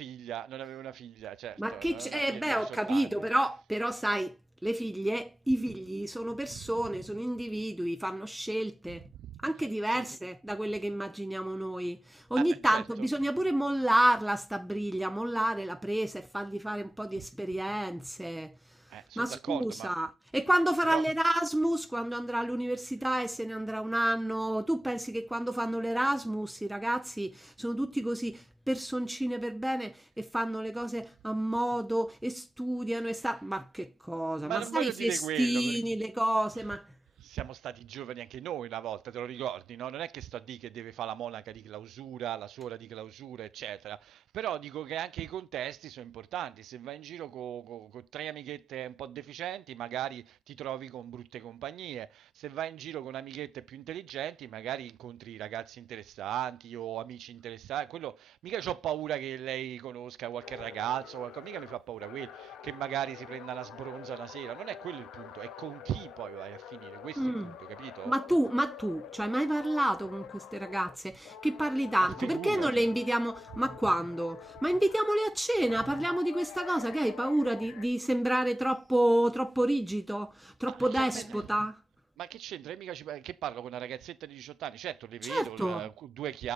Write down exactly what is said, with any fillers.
figlia, non avevo una figlia, certo. Ma che c'è? Eh, beh, ho capito, però, però sai, le figlie, i figli sono persone, sono individui, fanno scelte anche diverse da quelle che immaginiamo noi. Ogni eh, tanto certo. bisogna pure mollarla sta briglia, mollare la presa e fargli fare un po' di esperienze. Eh, ma scusa, ma... e quando farà no. l'Erasmus, quando andrà all'università e se ne andrà un anno, tu pensi che quando fanno l'Erasmus i ragazzi sono tutti così personcine per bene e fanno le cose a modo e studiano e sta... ma che cosa? Ma, ma sai i festini, quello, le cose, ma... Siamo stati giovani anche noi una volta, te lo ricordi, no? Non è che sto a dire che deve fare la monaca di clausura, la suora di clausura, eccetera. Però dico che anche i contesti sono importanti. Se vai in giro con co, co tre amichette un po' deficienti, magari ti trovi con brutte compagnie. Se vai in giro con amichette più intelligenti, magari incontri ragazzi interessanti o amici interessanti. Quello, mica c'ho paura che lei conosca qualche ragazzo, qualcosa, mica mi fa paura quello, che magari si prenda una sbronza una sera. Non è quello il punto, è con chi poi vai a finire. Questo Mm. Punto, capito? Ma tu, ma tu, ci hai mai parlato con queste ragazze che parli tanto? Perché non le invitiamo? Ma quando? Ma invitiamole a cena, parliamo di questa cosa. Che hai paura di, di sembrare troppo, troppo rigido, troppo ma despota? Ma che c'entra? Mica ci... che parlo con una ragazzetta di diciotto anni? Certo, le vedo, certo. Una, due chiacchiere.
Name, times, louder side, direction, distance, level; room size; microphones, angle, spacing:
voice 1, 0.0-3.1 6.5-6.7 9.2-9.4 9.9-10.1 12.3-12.8 17.2-17.3 18.9-19.9 20.8-21.1 34.4-35.8 37.2-68.1 72.2-72.8 80.6-81.2 82.2-86.5, right 11 dB, 80° right, 0.3 m, -38 dB
voice 2, 1.6-4.3 4.6-9.0 9.4-18.5 19.2-36.9 67.2-67.5 68.0-81.8 85.2-85.8, right 1 dB, 5° right, 0.5 m, -30 dB
sound 1, 60.4-71.0 71.3-75.3 75.7-77.9, left 9 dB, 85° left, 0.5 m, -47 dB
6.5 x 4.8 x 4.3 m
cardioid pair, 90°, 0 cm